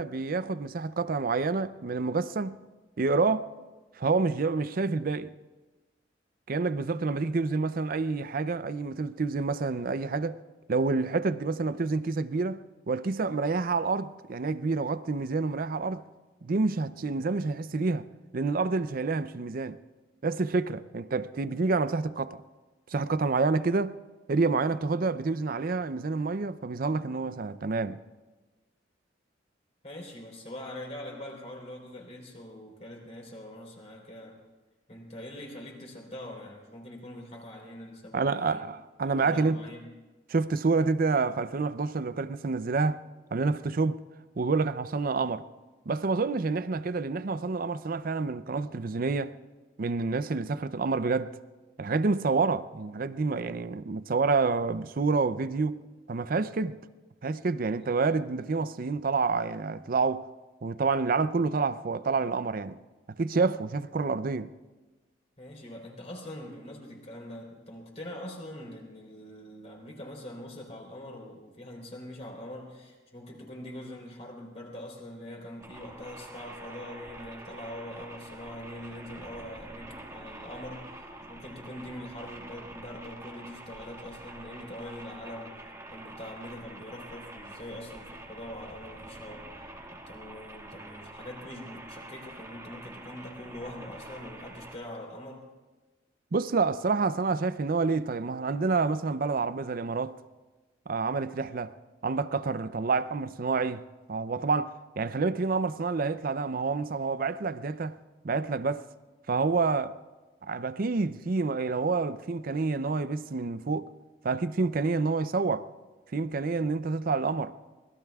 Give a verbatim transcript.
بياخد مساحة قطعة معينة من المجسم يقراه، فهو مش مش شايف الباقي. كأنك بالظبط لما تيجي توزن مثلا أي حاجة، أي ما تيجي توزن مثلا أي حاجة، لو الحتت دي مثلا لو بتوزن كيسة كبيرة والكيسة مريحة على الأرض، يعني هي كبيرة وغطي الميزان ومريحة على الأرض، دي مش هت... الميزان مش هيحس بيها، لأن الأرض اللي شايلاها مش الميزان. نفس الفكرة، أنت بت... بتيجي على مساحة القطعة، مساحة قطعة معينة كده، اريا معينة بتاخدها بتوزن عليها ميزان المية، فبيظهر لك إن هو سهل. تمام. ماشي، بس بقى هنرجع لك بقى الحوار اللي هو جوجل ايرث ووكالة ناسا والأقمار الصناعية كده. انت ايه اللي يخليك تصدقهم؟ يعني مش ممكن يكونوا بيضحكوا علينا لسبب أنا معين، أنا معاك إن اتجاه أنت معين؟ شفت صورة انت في ألفين وحداشر اللي كانت مثلا منزلاها عاملينها فوتوشوب، وبيقول لك احنا وصلنا القمر. بس ما اظنش ان احنا كده، لان احنا وصلنا القمر صناعي فعلا من القنوات التلفزيونيه، من الناس اللي سافرت القمر بجد. الحاجات دي متصوره، يعني الحاجات دي ما- يعني متصوره بصوره وفيديو، فما فيهاش كذب، ما فيهاش كذب. يعني انت وارد ان في مصريين طلع يعني طلعوا، وطبعا العالم كله طلع فوق- طلع للقمر، يعني اكيد شافوا شافوا الكره الارضيه. ماشي بقى، انت اصلا بمناسبة الكلام ده، انت مقتنع اصلا ان ال- امريكا مثلا وصلت على القمر وفيها انسان مشي على القمر؟ مش ممكن تكون دي جزء من الحرب الباردة اصلا، اللي هي كان في وقتها صراع الفضاء، مين اللي يطلع اول قمر صناعي، مين اللي ينزل اول على امريكا على القمر؟ مش ممكن تكون دي من الحرب الباردة وكل دي اشتغالات اصلا؟ لان كمان العالم كان بتاع امريكا كان بيرفرف ازاي اصلا في الفضاء وعلى القمر مفيش هوا. انت م... انت مش حاجات مش بتشككك ان انت ممكن تكون ده كله وهم اصلا ومحدش طلع على القمر؟ بص، لا الصراحه أصل انا شايف ان هو ليه، طيب ما احنا عندنا مثلا بلد عربيه زي الامارات، آه، عملت رحله، عندك قطر طلعت قمر صناعي. هو طبعا يعني خلينا متفقين القمر الصناعي اللي هيطلع ده، ما هو مثلا هو باعت لك داتا، باعت لك بس، فهو اكيد في، لو هو في امكانيه ان هو يبث من فوق، فاكيد في امكانيه ان هو يصور، في امكانيه ان انت تطلع للقمر.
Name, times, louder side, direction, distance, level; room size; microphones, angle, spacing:
voice 1, 0.0-2.6 3.0-3.5 4.0-5.3 6.5-10.4 10.7-16.0 16.4-18.0 18.3-19.8 20.2-22.4 22.9-24.0 24.3-28.0 38.1-39.6 40.3-43.0 43.3-44.0 44.4-45.5 45.9-49.4 49.8-51.3 51.8-55.8 56.1-56.8 57.2-60.3 60.6-62.8 63.2-64.5 96.3-100.2 100.9-101.7 102.0-103.8 104.1-108.0 108.2-108.8 109.3-109.9 110.4-113.9 114.2-115.7 116.1-117.6, right 4 dB, 45° right, 0.5 m, -28 dB
voice 2, 29.8-34.4 34.9-38.6 39.0-39.9 65.4-95.5, left 1 dB, 35° left, 3.8 m, -43 dB
sound 1, 75.6-94.8, right 1 dB, 15° right, 1.7 m, -46 dB
25.5 x 20.5 x 2.4 m
head